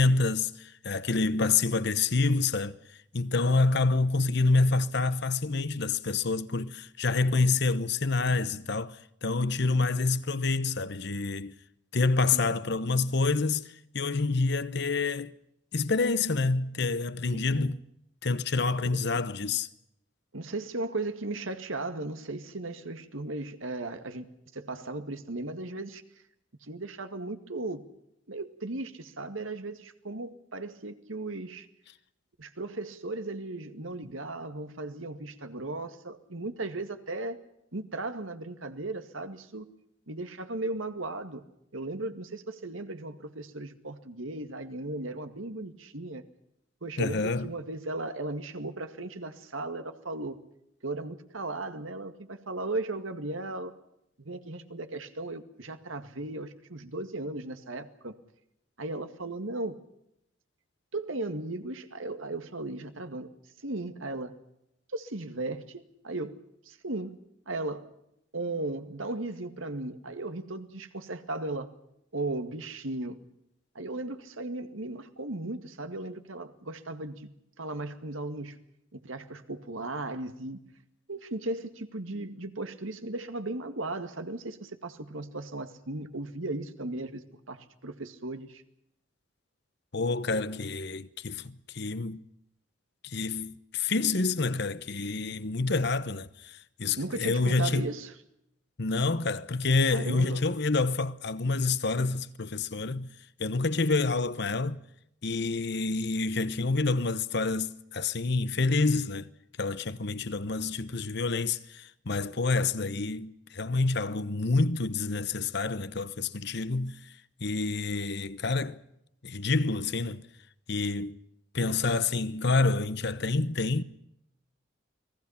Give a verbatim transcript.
violentas, é, aquele passivo-agressivo, sabe? Então eu acabo conseguindo me afastar facilmente dessas pessoas por já reconhecer alguns sinais e tal. Então eu tiro mais esse proveito, sabe? De ter passado por algumas coisas e hoje em dia ter experiência, né? Ter aprendido, tento tirar um aprendizado disso. Não sei se uma coisa que me chateava, não sei se nas suas turmas é, a gente, você passava por isso também, mas às vezes o que me deixava muito meio triste, sabe? Era às vezes como parecia que os, os professores eles não ligavam, faziam vista grossa e muitas vezes até entravam na brincadeira, sabe? Isso me deixava meio magoado. Eu lembro, não sei se você lembra de uma professora de português, a Ariane, era uma bem bonitinha. Poxa, eu lembro que Aham. uma vez ela, ela me chamou para frente da sala, ela falou, eu era muito calado, né? Ela, quem vai falar hoje é o Gabriel, vem aqui responder a questão. Eu já travei, eu acho que tinha uns doze anos nessa época. Aí ela falou, não, tu tem amigos? Aí eu, aí eu falei, já travando, sim. Aí ela, tu se diverte? Aí eu, sim. Aí ela, um, dá um risinho pra mim. Aí eu ri todo desconcertado, ela, oh, bichinho. Aí eu lembro que isso aí me, me marcou muito, sabe? Eu lembro que ela gostava de falar mais com os alunos, entre aspas, populares e, enfim, tinha esse tipo de, de postura. Isso me deixava bem magoado, sabe? Eu não sei se você passou por uma situação assim, ouvia isso também, às vezes, por parte de professores. Pô, cara, que, que, que, que difícil isso, né, cara? Que muito errado, né? Isso, Nunca tinha te eu já contado tinha. isso? Não, cara, porque eu já Caramba. tinha ouvido alfa- algumas histórias dessa professora. Eu nunca tive aula com ela e já tinha ouvido algumas histórias assim infelizes, né? Que ela tinha cometido alguns tipos de violência. Mas, pô, essa daí realmente é algo muito desnecessário, né? Que ela fez contigo. E, cara, ridículo, assim, né? E pensar assim, claro, a gente até entende.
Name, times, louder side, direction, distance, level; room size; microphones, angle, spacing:
voice 1, 0.0-2.8 3.1-11.5 11.9-13.6 13.9-15.3 15.7-17.8 18.2-19.7 47.0-47.5 89.9-92.2 93.0-97.9 98.8-103.1 103.4-104.8 105.2-109.3 109.6-116.9 117.4-118.8 119.2-120.2 120.7-121.2 121.5-123.8, left 3 dB, 60° left, 1.0 m, -27 dB
voice 2, 17.3-17.8 18.8-19.3 20.3-26.0 26.6-27.9 28.3-31.7 32.4-37.4 37.7-39.7 40.1-41.4 41.7-46.2 46.8-50.4 50.8-53.7 54.2-58.1 58.8-59.8 60.9-63.3 63.6-64.4 64.9-67.2 67.5-67.9 68.3-71.7 72.1-73.2 73.8-78.6 78.9-80.6 81.1-88.6 97.0-98.1 99.9-100.5, right 2 dB, 90° right, 2.1 m, -36 dB
30.0 x 20.0 x 5.8 m
head